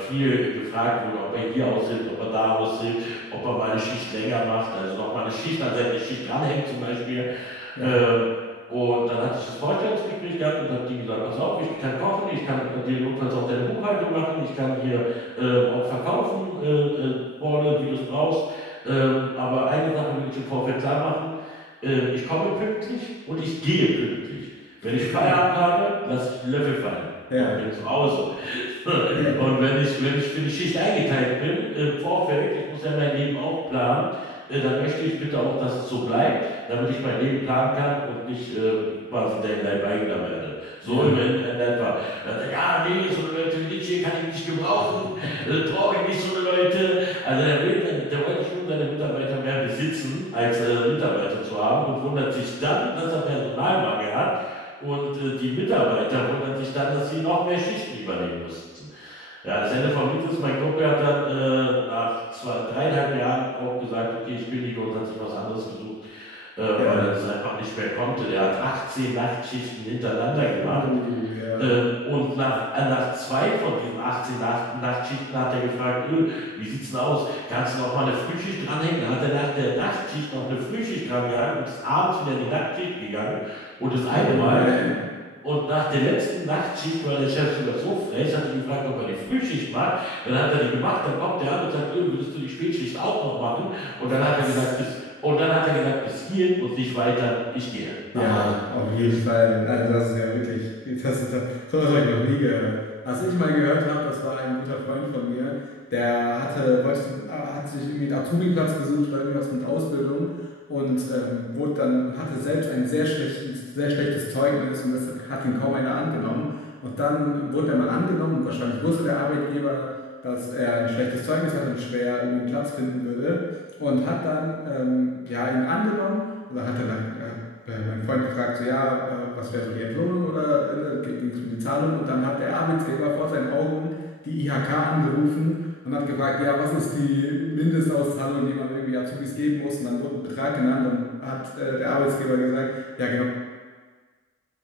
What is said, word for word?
viel gefragt wurde, ob er hier aushilft, ob er da aushilft, ob er mal eine Schicht länger macht, also noch mal eine Schicht an seine Schicht dranhängt zum Beispiel. Ja. Äh, und dann hatte ich das Vorstellungsgespräch gehabt und habe die gesagt, pass auf, ich kann kochen, ich kann dir notfalls auch deine Buchhaltung machen, ich kann hier äh, auch verkaufen, äh, Borne, wie du es brauchst. Äh, aber eine Sache will ich im Vorfeld klar machen, äh, ich komme pünktlich und ich gehe pünktlich. Wenn ich Feierabend habe, lasse ich den Löffel fallen. Ja. Ich bin zu Hause. Und wenn ich, wenn ich für die Schicht eingeteilt bin, im Vorfeld, ich muss ja mein Leben auch planen, äh, dann möchte ich bitte auch, dass es so bleibt, damit ich mein Leben planen kann und nicht äh, quasi der Leibeiger werde. So im etwa. Ja, nee, so eine Leute wie ich kann ich nicht gebrauchen, äh, brauche ich nicht so eine Leute. Also der, will, der wollte schon seine Mitarbeiter mehr besitzen, als äh, Mitarbeiter zu haben und wundert sich dann, dass er Personalmangel hat. Und äh, die Mitarbeiter wundern sich dann, dass sie noch mehr Schichten übernehmen mussten. Ja, das Ende vom Lied ist, mein Kumpel hat dann äh, nach zwei, dreieinhalb Jahren auch gesagt, okay, ich kündige und hat sich was anderes gesucht, äh, ja. weil er das einfach nicht mehr konnte. Er hat achtzehn Nachtschichten hintereinander gemacht. Ja. Äh, und nach, äh, nach zwei von diesen achtzehn Nacht, Nachtschichten hat er gefragt, wie sieht es denn aus? Kannst du noch mal eine Frühschicht dranhängen? Dann hat er nach der Nachtschicht noch eine Frühschicht dran gehangen und ist abends wieder in die Nachtschicht gegangen. Und das eine Mal, und nach der letzten Nachtschicht war der Chef sogar so frech, hat er gefragt, ob er die Frühschicht macht. Dann hat er die gemacht, dann kommt der an und sagt, würdest du die Spätschicht auch noch machen? Und dann hat er gesagt, bis, und dann hat er gesagt, bis hier und nicht weiter, ich gehe. Ja, auf jeden Fall. Also das ist ja wirklich, das ist so was habe ich noch nie gehört. Was ich mal gehört habe, das war ein guter Freund von mir, der hatte, wollte, hat sich irgendwie einen Azubi-Platz gesucht oder irgendwas mit Ausbildung. Und ähm, wurde dann, hatte selbst ein sehr schlechtes, sehr schlechtes Zeugnis und das hat ihn kaum einer angenommen. Und dann wurde er mal angenommen und wahrscheinlich wusste der Arbeitgeber, dass er ein schlechtes Zeugnis hat und schwer einen Platz finden würde. Und hat dann ähm, ja, ihn angenommen und dann hat er dann äh, mein Freund gefragt, so, ja, äh, was wäre so die Entlohnung oder äh, ging es um die Zahlung? Und dann hat der Arbeitgeber vor seinen Augen die I H K angerufen und hat gefragt, ja, was ist die Mindestauszahlung, die man irgendwie Azubis geben muss, und dann wurde ein Betrag genannt und hat äh, der Arbeitgeber gesagt, ja genau,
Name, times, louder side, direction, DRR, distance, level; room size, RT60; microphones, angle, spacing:
voice 1, 0.0-8.2 8.7-24.4 24.8-27.0 27.4-70.8 71.6-84.8 85.4-98.4 99.0-99.1, equal, 10° right, -14 dB, 1.4 m, -24 dB
voice 2, 25.0-25.3 27.3-27.6 29.1-29.5 40.9-41.1 45.2-45.5 66.8-67.1 70.6-71.8 84.1-85.1 94.2-94.4 98.1-105.6 105.9-110.3 110.7-119.9 120.2-123.5 123.8-127.4 127.7-134.0 134.2-143.2, left 2 dB, 60° left, -3 dB, 0.5 m, -25 dB
3.4 x 3.0 x 2.6 m, 1.4 s
head